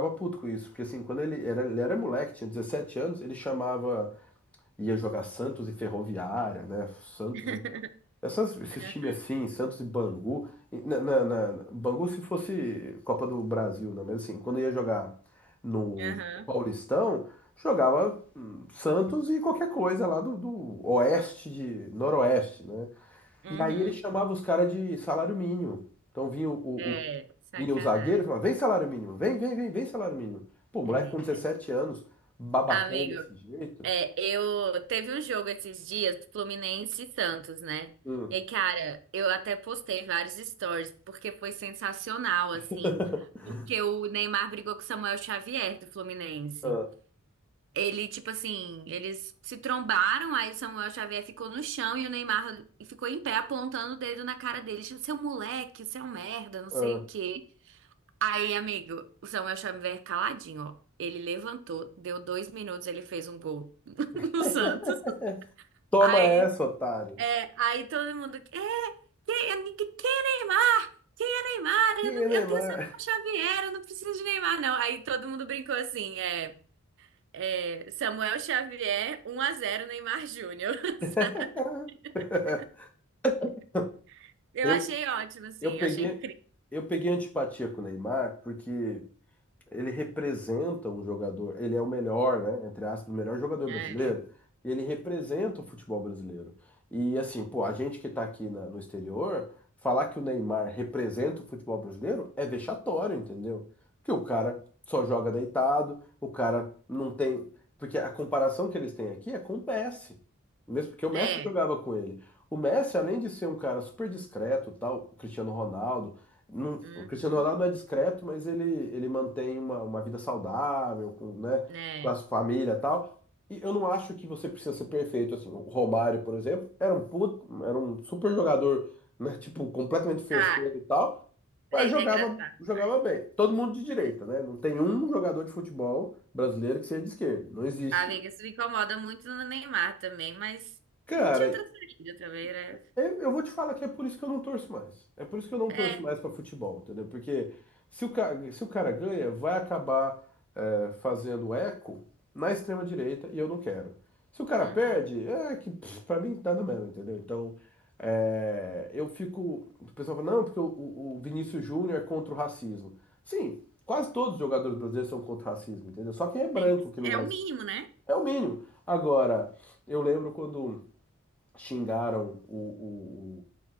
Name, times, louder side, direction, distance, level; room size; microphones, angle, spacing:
voice 1, 0.0-4.1 4.8-7.6 8.2-15.1 15.6-16.2 16.5-17.3 17.6-22.9 23.5-25.8 26.1-26.9 27.6-30.4 30.7-32.0 32.4-33.1 33.5-33.7 38.1-38.3 42.8-43.7 46.6-46.9 56.7-57.0 64.4-65.4 65.9-67.2 72.0-72.9 81.2-81.9 82.1-82.9 83.2-83.9 84.6-84.8 85.6-86.2 86.7-89.0 89.7-94.2 94.6-96.5 96.9-99.5 99.8-103.6 104.1-104.6 104.9-106.0 106.2-107.5 107.8-110.1 110.7-112.2 112.5-116.1 116.5-121.7 122.0-123.1 123.5-128.9 129.2-131.2 131.7-132.4 132.7-137.9 141.1-141.6 143.0-144.9 145.2-147.5 148.0-150.2 150.6-152.0 152.4-153.9 154.4-157.5 158.0-162.9 163.3-163.6 163.9-167.3 168.1-168.6 168.9-169.5 169.9-170.8 171.6-173.4, left 1 dB, 5° left, 0.5 m, -30 dB
voice 2, 7.3-7.9 8.8-9.2 16.0-16.5 23.4-24.0 26.8-27.3 27.5-28.1 30.9-31.5 32.7-33.3 33.8-37.9 38.3-43.0 43.7-46.8 47.7-57.4 58.2-64.8 66.0-66.4 67.2-68.9 69.3-70.9 71.2-76.5 77.3-81.5 82.0-82.1 84.5-86.3 93.7-94.1 111.1-111.5 116.8-117.4 121.7-122.1 130.3-130.6 131.7-132.8 137.9-140.6 141.2-141.6 142.0-142.8 145.7-146.0 154.6-155.0 166.6-166.7 167.0-167.9, right 8 dB, 60° right, 0.4 m, -32 dB
4.0 x 2.0 x 4.2 m
head